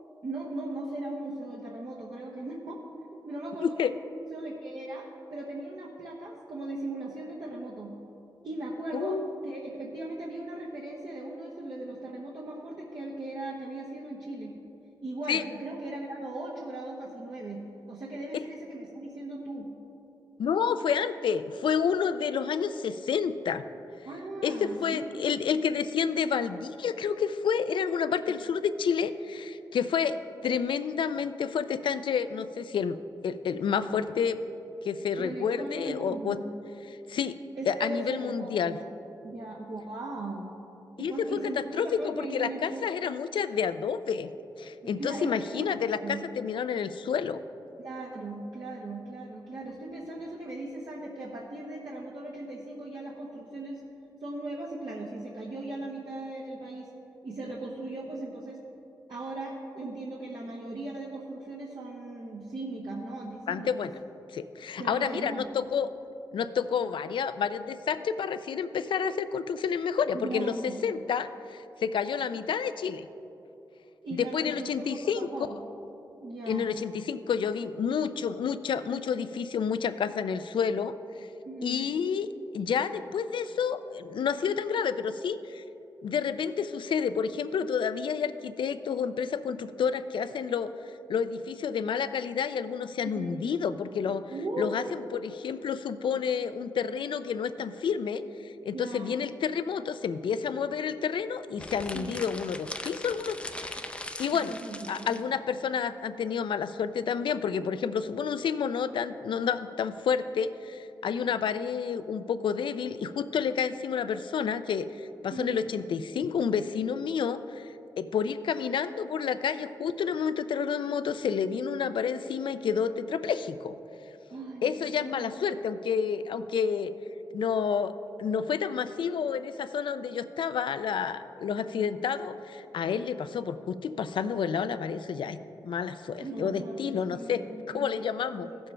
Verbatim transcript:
No, no, no será un museo del terremoto, creo que no. No me acuerdo mucho de qué era, pero tenía unas placas como de simulación de terremoto. Y me acuerdo Uh, que efectivamente había una referencia de uno de, esos, de los terremotos más fuertes que, que, era, que había sido en Chile. Igual, sí. creo que era grado ocho, grado casi nueve. O sea que debe ser ese que me estás diciendo tú. No, fue antes, fue uno de los años sesenta. Ese Ah, fue sí. el, el que decían de Valdivia, creo que fue, era alguna parte del sur de Chile, que fue tremendamente fuerte. Está entre, no sé si el, el- el más fuerte que se Venezuela recuerde, o, o- y... sí, Es, a debe nivel ser mundial. ese. Ya, wow. Y ese Bueno, y fue significa catastrófico creo que porque las casas eran muchas de adobe. Entonces, claro, imagínate, las casas exacto. terminaron en el suelo. Claro, claro, claro, claro. Estoy pensando eso que me dices antes, que a partir del terremoto del ochenta y cinco ya las construcciones son nuevas y claro, si se cayó ya la mitad del país y se reconstruyó, pues entonces ahora entiendo que la mayoría de construcciones son sísmicas, ¿no? Bastante Antisísmicas. buena, sí. Ahora mira, nos Claro. tocó, nos tocó varias, varios desastres para recién empezar a hacer construcciones mejores, porque en los Claro. sesenta se cayó la mitad de Chile. Y Después claro, en el después ochenta y poco a cinco, poco. en el Ya. ochenta y cinco yo vi mucho, mucha, mucho edificio, mucha casa en el suelo, Ujú. y ya después de eso no ha sido tan grave, pero sí, de repente sucede. Por ejemplo, todavía hay arquitectos o empresas constructoras que hacen lo- los edificios de mala calidad y algunos se han Ujú. hundido porque lo- los Uh, hacen, por ejemplo, supone un terreno que no es tan firme, entonces viene el ya. terremoto, se empieza a mover el terreno y se han hundido uno o dos pisos, algunos. Y bueno, a- Ujú. algunas personas han tenido mala suerte también, porque por ejemplo, supone un sismo no tan, no tan, tan fuerte, hay una pared un poco débil y justo le cae encima una persona que pasó en el Ujú. ochenta y cinco, un vecino mío, eh, por ir caminando por la calle, justo en el momento del terremoto, se le vino una pared encima y quedó tetrapléjico. Ay, Eso ya es mala Dios. suerte, aunque, aunque no, no fue tan masivo en esa zona donde yo estaba, la- los accidentados, a él le pasó por justo y pasando por el lado de la pared. Eso ya es mala suerte o No, destino, no sé malísimo, cómo le llamamos.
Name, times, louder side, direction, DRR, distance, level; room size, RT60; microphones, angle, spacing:
voice 1, 0.2-2.8 3.2-3.9 4.3-5.0 5.3-8.0 8.4-9.2 9.4-14.5 15.0-19.7 24.0-25.2 35.2-36.5 37.6-38.8 39.2-40.5 41.0-42.9 44.8-45.7 46.0-46.3 47.8-53.8 54.2-56.9 57.2-58.6 59.1-63.9 64.8-65.5 70.1-70.8 74.0-75.6 76.2-76.7 81.5-82.0 93.1-93.8 94.3-94.7 98.7-99.1 101.9-102.2 104.5-105.2 115.3-115.8 123.1-123.3 124.3-124.7 125.0-125.5 136.2-137.9 138.4-138.6, right 2 dB, 60° right, -3 dB, 1.1 m, -38 dB
voice 2, 3.6-3.9 8.9-9.3 15.3-15.4 18.3-18.4 20.4-23.7 24.4-33.0 33.2-34.4 34.8-36.4 36.9-37.4 37.7-38.8 41.0-41.4 41.7-44.3 44.6-47.4 63.5-63.9 64.3-65.9 66.3-73.1 74.2-75.3 76.5-81.3 81.6-82.3 82.5-85.6 86.0-90.7 91.1-94.3 94.6-103.8 104.2-104.6 104.9-123.8 124.6-126.9 127.3-127.9 128.2-135.4 135.6-138.5, left 7 dB, 85° left, 11 dB, 0.4 m, -30 dB
sound 1, 101.6-105.2, left 1 dB, 15° left, 0.5 m, -40 dB
16.0 x 7.0 x 3.3 m, 2.9 s
wide cardioid pair, 95°, 8 cm